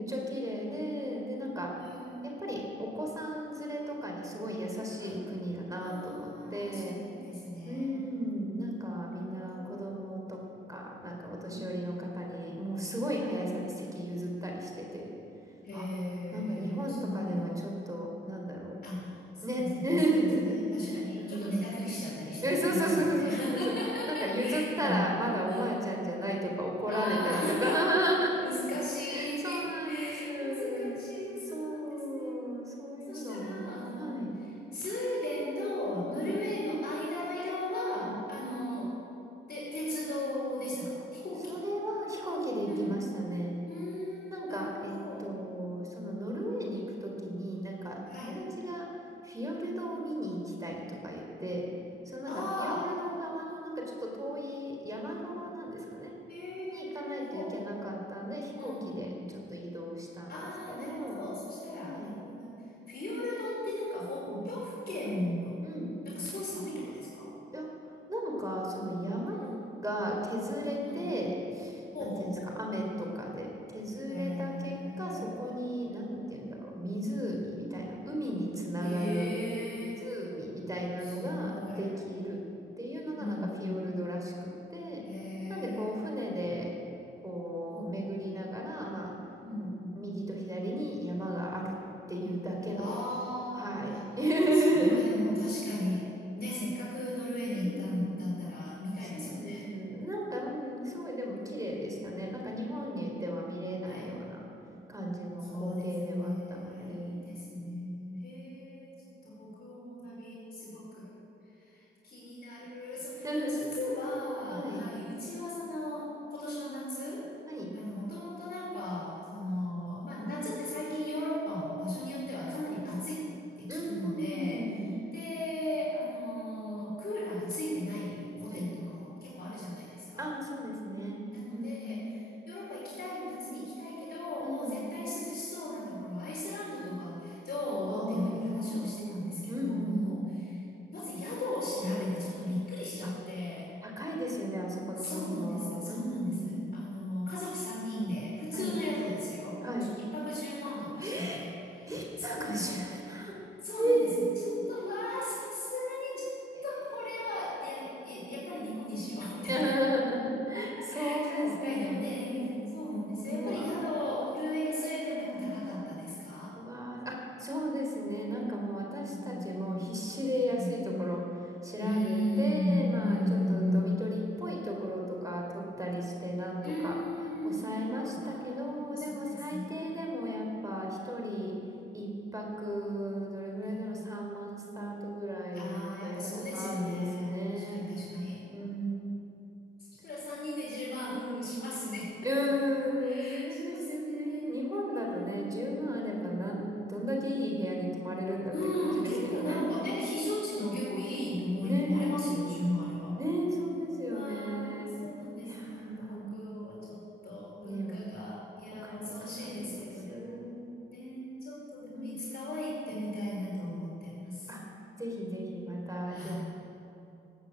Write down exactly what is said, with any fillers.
めっちゃ綺麗で、で、なんか、やっぱりお子さん連れとかにすごい優しい国だなと思っああ、そて、うですうね。ん、なんかみんな子供とか、なんかお年寄りの方に、もうすごい速さで席譲ったりしてて、あ、なんか日へえ、本とかではちょっと、なんだろあ、う。ね。そうですね、そうですね。確かに、ちょっと寝たふりしちゃったりしえ、て。そうそうそうそうそうそう。なんか譲ったらまだおばあちゃんじゃないとか怒られたりとか。難しそうい。なんです。難しい。そうなんですね。そう、そういそしたうのも、ら、あの、はい。スウェーデンとノルウェーの間の移動は、うん。あの、て、鉄道でしたか？飛行機？それは飛行機で行きましたね。うなんーん、なか、えっるほど。と、そのノルウェーに行くときに、なんか友はい。達がフィヨルドを見に行きたいとか言って、そのなんかフィヨルああ、ド側のなんかちょっと遠い山側なんですかね。へに行かないといけなえ、かったんで、飛行機でちょっと移動したんですけああ、なるほど、ど、そしたら、はい。なるほど、なるフィヨルドってなんか、ほ、北極圏の、うん。なんかすごい寒いとこですか？いや、なのか、その山が削れて、なんていうんですか、ほうほう。雨とかで削へれた結果、そこえ。に、なんていうんだろう、湖みたいな、海につながる湖みたいなのすがごい。できるっていうのが、なんかフィヨルドらしくって、へなんで、こう、船で、え。こう、巡りながら、まあ、うん。右と左に山があるっていうだけの、はい。ああ、それはでも確かに、ね、せっかくノルウェーに行ったんだったら見たいですそうです。よね。なんか、うん、すごいでも綺麗でしたね。なんか日本にでは見れないような感じの光そうです景ではあったのね。いいで。ですね。へえ、ちょっと北欧の旅、すごく気になる。そう、実は、はい。はい、うちはその、今年の夏、はい。あの、もともとなんか、その、まあ、夏って最近ヨーロッパも場所によってはかなり暑いってう聞くので、ーん。で、あの、クーラーがついてないホテルとかも結構あるじゃないですか。あ、そうですね。なので、うん。ヨーロッパ行きたい、夏に行きたいけど、もう絶うん。対涼しそうなところ、アイスランドとかどうっていうふうに話をしてたんですけどうんうん。も、まず宿を調べてちょっとびっくりしちゃっあ、て、高いですよね、あそこのそうなんです、そ宿。うなんです。あの、家族さんにんで、普はい。通の宿ですよ。はい。いっぱくじゅうまんとかして、一そう、泊じゅうまん。そうなんですよ。ちょっと、わあ、さすがにちょっとこれは、や、や、やっぱり日本にしようってなって。そうかいので、そうなんですよ。やっぱり宿、うわノルウェー、スウェーデンでも高かったですか？うわー、あ、そうですね。なんかもう私たちも必死で安いところ調うーべて、ん、まあちょっとドミトリーっぽいところとか取ったりしてなんうとかーん、抑えましたけど、でもそうです最低でね。もやっぱ一人一泊どれぐらいだろう、さんまんスタートぐらいああ、やっぱそうですよ高いですね。確かにね。確かに。うん。いくらさんにんでじゅうまん、うん、しますね。うーん、そうしますよですよね。日本だとね、じゅうまんあればなん、どんだけいい部屋に泊まれるんだって感じうん、です結構なんよね。かね、避暑地の結構いいところに泊まれね、ますよ、じゅうまんあれば。ね、そうですよわあ、そうね。なんいやですね。なんか北欧はちょっとー、文化ね、が、いや、お金かか恐ろしいですけど、ります。でも、ね、ちょっとでもいつかは行ってみたいなと思ってまあ、す。ぜひぜひまた、じゃあ。はい。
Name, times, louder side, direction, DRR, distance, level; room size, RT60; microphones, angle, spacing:
voice 1, 0.1-1.7 2.2-7.0 7.6-10.4 10.7-15.1 15.7-15.9 16.3-18.8 19.4-20.6 20.9-21.7 22.4-23.7 24.1-28.5 29.1-31.0 31.5-34.3 36.0-36.3 38.0-38.2 41.5-43.6 44.3-48.9 49.2-51.7 52.1-56.1 56.7-60.3 60.7-61.2 61.7-62.2 64.3-64.4 65.6-66.0 67.5-67.7 68.1-69.4 69.8-72.3 72.6-79.3 80.0-82.4 82.8-84.3 84.7-85.0 85.5-86.7 87.2-89.1 89.6-89.7 90.0-91.7 92.1-92.9 93.6-95.1 97.5-98.1 99.1-104.4 104.9-107.3 113.2-113.9 114.5-114.9 117.5-117.7 123.7-125.0 128.5-128.7 130.2-131.3 131.5-132.0 134.4-134.8 137.9-140.2 143.0-143.1 143.8-146.6 148.5-148.7 149.6-149.9 151.0-151.4 151.9-153.4 153.8-155.0 156.5-156.6 158.3-158.4 159.5-162.4 163.2-163.7 164.7-165.9 166.6-171.2 171.6-177.0 177.4-181.5 181.9-187.8 188.5-189.1 192.2-198.5 198.8-199.6 201.6-202.1 203.2-204.9 205.5-206.2 207.6-207.9 208.8-209.3 209.6-209.8 210.1-210.7 212.0-212.4 214.5-214.6 215.0-216.3, equal, 15° right, 0 dB, 3.9 m, -34 dB
voice 2, 1.8-2.4 5.0-5.2 5.8-8.6 9.0-9.9 11.5-12.0 13.4-13.6 15.6-17.6 18.8-25.0 25.5-25.8 26.9-27.9 28.4-32.3 33.1-38.9 39.5-41.6 42.6-43.0 43.6-45.3 48.1-48.4 52.2-53.0 56.3-58.0 58.6-59.3 60.3-65.6 66.0-67.3 69.3-69.5 70.8-71.3 71.9-72.6 74.1-75.7 78.8-80.0 81.0-81.9 83.2-84.1 85.0-86.6 87.7-88.3 89.4-89.9 92.7-94.0 94.8-96.1 96.4-99.7 100.8-101.2 103.8-104.1 105.5-109.0 109.2-111.1 111.6-117.3 117.7-123.3 123.6-124.8 125.1-130.3 131.3-140.6 140.9-143.7 145.0-152.8 153.6-156.3 156.6-159.7 160.5-166.6 169.0-170.0 170.5-171.1 171.8-174.0 176.6-179.9 181.1-181.6 183.6-184.1 185.5-188.5 189.9-192.1 193.0-195.6 198.5-203.2 204.1-210.6 210.9-214.5 216.0-216.3, left 1 dB, 50° left, -5 dB, 4.6 m, -36 dB
19.5 x 8.9 x 8.5 m, 2.7 s
cardioid pair, 90°, 20 cm